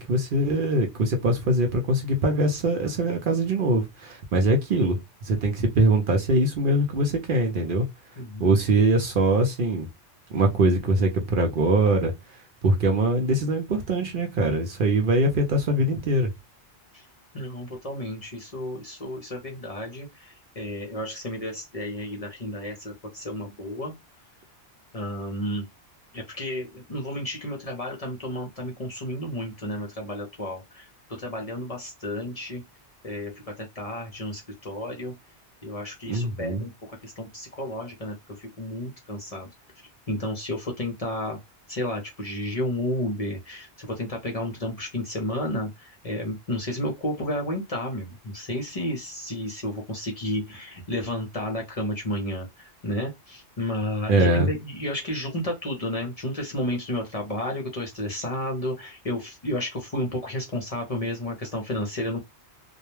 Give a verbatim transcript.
que você, que você possa fazer para conseguir pagar essa, essa casa de novo. Mas é aquilo, você tem que se perguntar se é isso mesmo que você quer, entendeu? Ou se é só, assim, uma coisa que você quer por agora, porque é uma decisão importante, né, cara? Isso aí vai afetar a sua vida inteira. Não, totalmente. Isso, isso, isso é verdade. É, eu acho que você me deu essa ideia aí da renda extra pode ser uma boa. Ahn, é porque, não vou mentir que o meu trabalho tá me tomando, tá me consumindo muito, né, meu trabalho atual. Tô trabalhando bastante, é, eu fico até tarde no escritório, e eu acho que isso pega Uhum. um pouco a questão psicológica, né, porque eu fico muito cansado. Então, se eu for tentar, sei lá, tipo, dirigir um Uber, se eu for tentar pegar um trampo de fim de semana, é, não sei se meu corpo vai aguentar, meu. Não sei se, se, se eu vou conseguir levantar da cama de manhã, né? Mas, É, e, e eu acho que junta tudo, né? Junta esse momento do meu trabalho, que eu tô estressado, eu, eu acho que eu fui um pouco responsável mesmo com a questão financeira, eu não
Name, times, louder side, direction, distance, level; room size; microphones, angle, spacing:
voice 1, 0.0-5.0 5.2-7.9 8.4-9.9 10.3-12.1 12.6-16.3 36.1-36.6 54.1-54.5, right 2 dB, 60° right, 0.6 m, -22 dB
voice 2, 8.2-8.5 16.9-17.0 17.3-23.9 24.9-25.7 26.1-32.6 33.0-35.1 35.6-39.5 39.8-41.4 41.7-62.2, left 1 dB, 40° left, 0.6 m, -32 dB
2.2 x 2.1 x 3.0 m
omnidirectional pair, 1.1 m